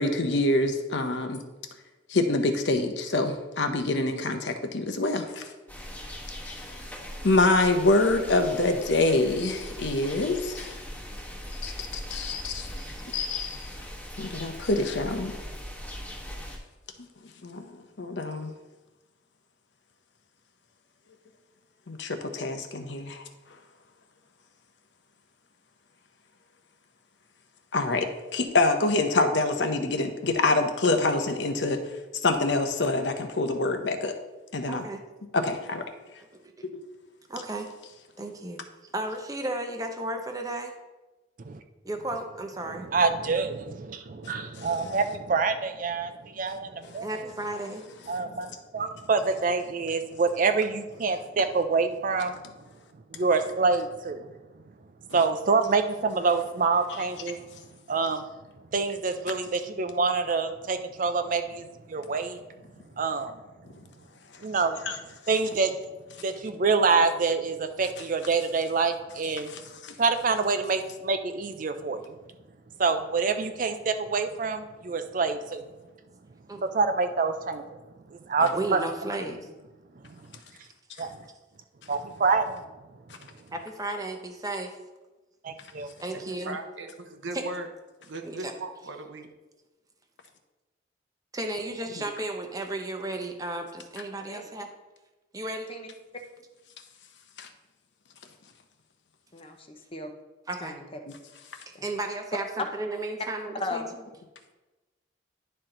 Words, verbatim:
two years um, hitting the big stage. So I'll be getting in contact with you as well. My word of the day is, where did I put it, y'all? Hold on. I'm triple tasking here. All right, Keep, uh, go ahead and talk, Dallas. I need to get in, get out of the clubhouse and into something else so that I can pull the word back up. And then Okay. I'll, okay, all right. Okay. Thank you. Uh, Rashida, you got your word for today? Your quote? I'm sorry. I do. Uh, happy Friday, y'all. See y'all in the morning. Happy Friday. Uh, my quote for the day is, whatever you can't step away from, you're a slave to. So start making some of those small changes, um, things that's really that you've been wanting to take control of. Maybe it's your weight, um, you know, things that that you realize that is affecting your day-to-day life, and try to find a way to make make it easier for you. So whatever you can't step away from, you're a slave to. So try to make those changes. It's all we no slaves. Happy Friday. Happy Friday. Be safe. Thank you. Thank you. It was a good word. Good, good for the week. Tina, you just jump in whenever you're ready. Uh, does anybody else have? You ready, Tina? No, she's still okay. Anybody else have something in the meantime? Uh,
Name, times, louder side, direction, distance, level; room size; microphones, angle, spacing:
voice 1, 0.0-1.4 2.1-5.5 6.5-6.6 7.2-10.8 11.6-12.7 13.1-13.7 14.2-15.3 17.4-18.5 21.9-23.2 27.7-28.1 28.3-31.8 32.1-34.1 34.5-34.8 35.3-35.8 44.6-44.7 48.1-48.2 64.9-65.0 69.5-69.9 97.4-97.5, left 2 dB, 65° left, 0.8 m, -26 dB
sound 1, 5.7-16.6, equal, 10° left, 1.3 m, -40 dB
voice 2, 34.7-35.0 37.3-37.7 38.2-38.6 38.9-40.7 41.8-42.9 47.0-47.8 76.5-76.6 78.4-79.4 80.9-81.1 83.5-84.8 86.0-86.6 87.3-87.4 88.2-88.5 91.3-94.7 95.3-95.7 100.5-100.7 101.8-102.4 102.7-103.8, right 2 dB, 20° right, 0.7 m, -34 dB
voice 3, 42.7-47.3 48.1-52.4 53.1-54.3 55.1-57.4 57.9-58.3 58.7-62.4 63.0-63.3 64.4-64.8 65.3-65.8 66.2-69.5 70.0-72.0 72.8-75.6 76.7-77.8 78.1-78.8 81.0-81.1 81.9-82.6 85.4-85.9, right 4 dB, 45° right, 0.4 m, -26 dB
voice 4, 86.1-87.7 88.1-89.3, right 2 dB, 75° right, 0.8 m, -38 dB
voice 5, 99.3-100.1 100.6-100.8 101.7-101.8 103.6-103.9, left 2 dB, 30° left, 0.7 m, -36 dB
10.5 x 4.4 x 3.8 m
head